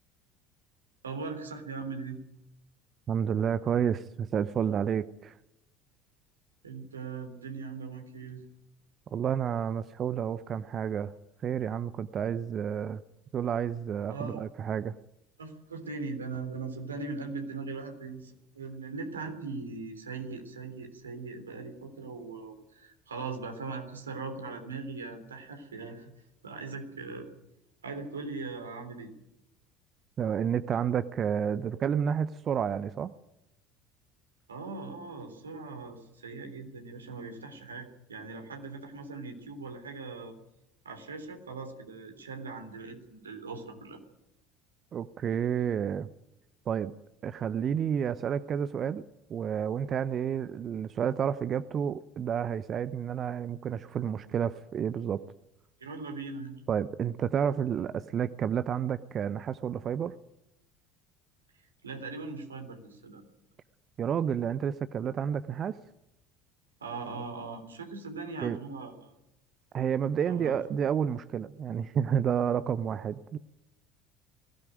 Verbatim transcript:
أخبارك يا صاحبي عامل إيه؟ الحمد لله كويس، مساء الفل عليك. أنت الدنيا عاملة معاك إيه؟ والله انا مسحول اهو في كام حاجه. خير يا عم، كنت عايز آه، دول عايز آه، اخد رايك آه في حاجه. فكرتني ده أنا ده أنا صدقني من قلب الدماغ الواحد بينسى. النت عندي سيء سيء سيء بقالي فترة وخلاص بقى فاهم، أكسر الراوتر على دماغي يا أنتحر يا عايزك عايزك تقولي أعمل إيه؟ آه، النت عندك، آه، ده بتكلم من ناحيه السرعه يعني، صح؟ آه آه السرعة سيئة جدا يا باشا، ما بيفتحش حاجة يعني. لو حد فتح مثلا يوتيوب ولا حاجة على الشاشة خلاص كده اتشل عند بقية الأسرة كلها. اوكي. طيب، خليني اسالك كذا سؤال و... وانت يعني ايه السؤال اللي تعرف اجابته ده هيساعدني ان انا يعني ممكن اشوف المشكله في ايه بالظبط. يلا بينا ماشي. طيب، انت تعرف الاسلاك كابلات عندك آه، نحاس ولا فايبر؟ لا تقريبا مش فايبر لسه لا. يا راجل، انت لسه الكابلات عندك نحاس؟ اه اه اه مش فاكر صدقني عملوها. هي مبدئيا عملوها دي ازاي؟ دي اول مشكله يعني ده رقم واحد.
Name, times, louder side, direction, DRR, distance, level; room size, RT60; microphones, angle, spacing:
voice 1, 1.0-2.2 6.6-8.4 14.1-14.5 15.4-26.1 26.4-27.3 27.8-29.1 34.5-40.3 40.9-44.0 55.8-56.6 61.8-63.2 66.8-69.1 70.3-70.6, right 4 dB, 80° right, 5 dB, 3.5 m, -40 dB
voice 2, 3.1-5.4 9.1-11.1 11.4-13.0 13.3-14.9 30.2-33.1 44.9-46.1 46.7-46.9 47.2-49.0 49.3-55.2 56.7-60.1 64.0-65.8 68.4-68.6 69.7-73.4, right 8 dB, 40° right, 15 dB, 0.8 m, -30 dB
21.5 x 17.0 x 9.4 m, 0.86 s
figure-of-eight pair, 65°, 0 cm